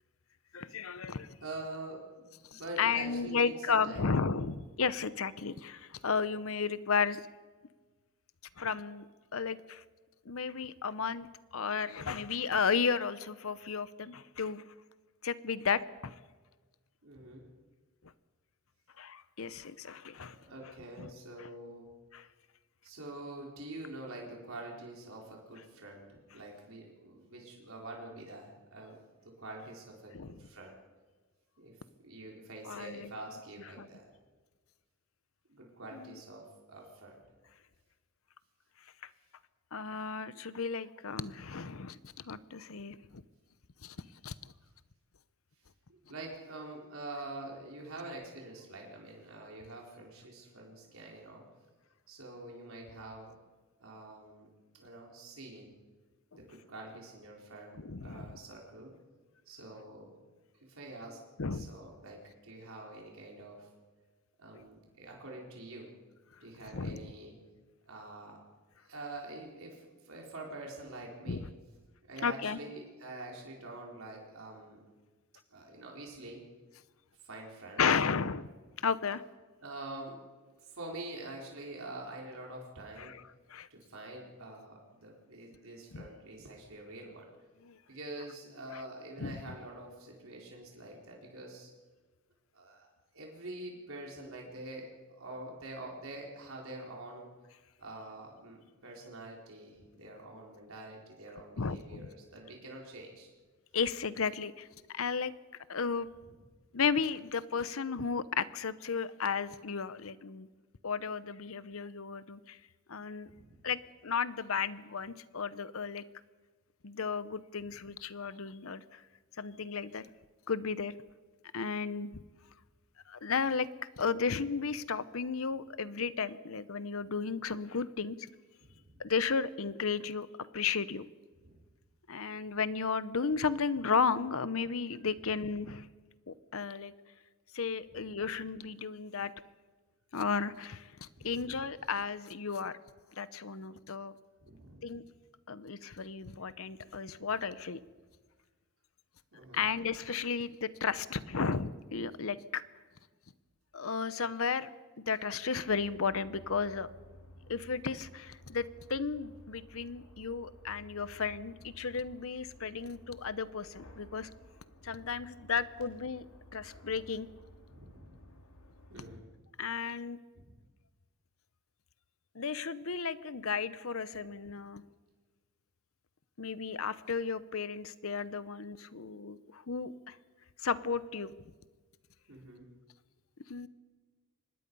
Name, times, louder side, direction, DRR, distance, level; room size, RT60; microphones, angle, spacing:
voice 1, 0.5-1.3 2.5-7.2 8.6-9.1 9.3-9.8 10.3-11.3 11.5-14.6 15.2-16.1 19.0-20.4 21.0-21.1 22.1-22.2 30.1-30.4 32.7-33.1 33.8-33.9 35.9-36.2 39.7-43.2 43.8-44.0 44.2-44.3 57.8-58.4 61.4-61.7 64.5-64.6 66.7-67.0 71.3-71.5 72.2-72.6 77.8-78.5 78.8-79.2 83.0-83.2 83.5-83.7 85.9-86.0 87.6-87.8 89.2-89.5 101.6-102.1 103.7-104.7 104.9-105.3 105.7-106.1 106.7-110.5 110.8-112.6 112.9-113.3 113.6-116.0 116.8-119.0 119.4-120.1 120.5-120.9 121.5-122.1 123.1-123.7 124.0-128.2 129.0-130.3 130.5-131.1 132.1-135.9 136.3-136.9 137.5-139.3 140.1-140.9 141.2-142.8 143.2-144.1 144.8-145.0 145.5-147.8 149.5-152.6 153.7-154.7 155.1-156.9 157.5-164.3 164.8-166.2 166.5-167.3 169.6-170.2 172.3-174.8 176.4-180.2 180.6-181.3 183.5-183.7, left 5 dB, 75° left, 16 dB, 0.8 m, -34 dB
voice 2, 1.4-4.5 17.0-17.4 20.0-21.9 22.8-29.0 29.2-30.8 31.6-31.7 32.0-34.1 35.5-37.2 45.9-51.4 52.1-53.3 53.8-54.5 54.7-55.8 56.3-58.9 59.5-60.1 60.6-61.2 61.5-63.7 64.4-65.9 66.4-67.4 67.9-68.4 68.8-71.5 72.1-74.8 75.5-76.4 77.2-78.0 79.6-80.2 80.7-83.1 83.7-87.3 87.9-91.7 92.5-92.9 93.1-97.3 97.8-103.3 104.6-105.0 106.2-106.5 113.3-113.6 117.6-117.7 128.6-129.0 131.4-131.5 135.2-135.4 137.9-138.1 141.2-141.7 144.4-145.0 149.3-149.7 156.8-156.9 157.4-157.5 167.7-168.1 168.9-169.3 170.3-170.5 182.3-182.7, right 2 dB, 75° right, -1 dB, 4.3 m, -46 dB
sound 1, 155.6-169.2, equal, 90° left, 2.5 m, -56 dB
25.0 x 20.0 x 5.5 m, 1.4 s
head